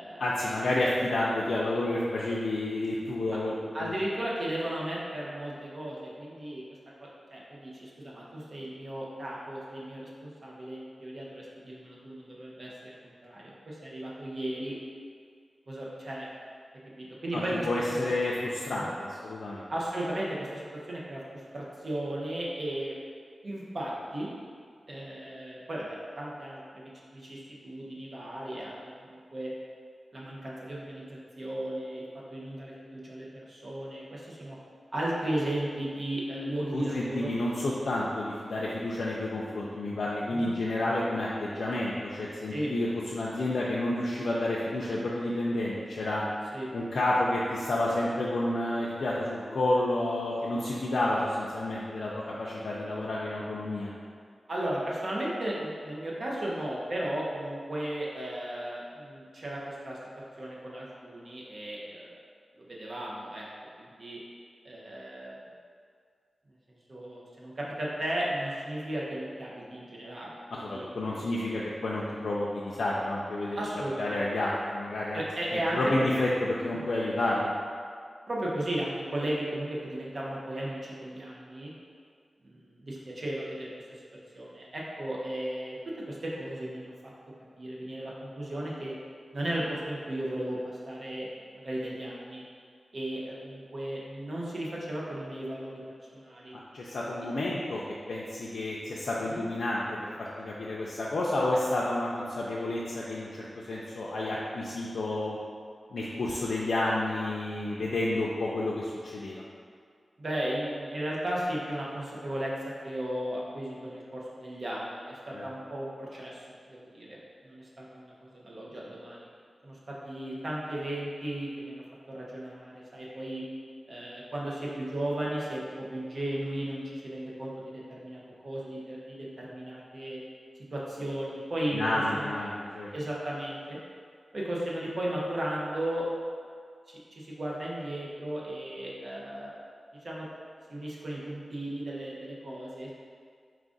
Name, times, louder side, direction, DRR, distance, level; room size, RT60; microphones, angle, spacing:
voice 1, 0.2-3.5 3.8-3.9 17.3-19.6 36.7-46.2 46.7-53.9 70.5-73.6 74.0-75.2 75.5-76.3 76.6-77.5 96.5-97.8 98.1-105.4 105.9-109.4 115.3-115.4 131.7-132.9, left 1 dB, 80° left, -5 dB, 0.4 m, -30 dB
voice 2, 3.7-6.6 7.0-14.8 15.7-16.3 17.0-17.7 18.7-18.9 19.7-22.9 23.4-24.3 24.9-29.5 30.1-31.1 31.4-34.6 34.9-37.3 40.3-40.5 42.5-42.7 46.5-46.7 54.5-60.0 60.4-62.1 62.7-63.4 63.8-64.2 64.6-65.3 66.9-70.9 73.6-74.2 75.1-75.8 76.7-76.8 78.3-81.7 82.4-83.7 84.3-85.8 86.1-86.9 87.6-89.0 89.3-91.3 91.5-92.4 92.9-95.8 96.1-96.6 99.3-99.5 110.2-117.2 117.4-118.1 118.4-119.3 119.6-123.4 123.9-130.2 130.7-131.8 132.1-132.3 132.9-133.8 134.3-136.1 136.9-139.6 140.0-140.3 140.7-142.9, right 1 dB, 55° right, -5 dB, 0.8 m, -35 dB
4.6 x 2.4 x 3.8 m, 2.1 s
wide cardioid pair, 75°, 0 cm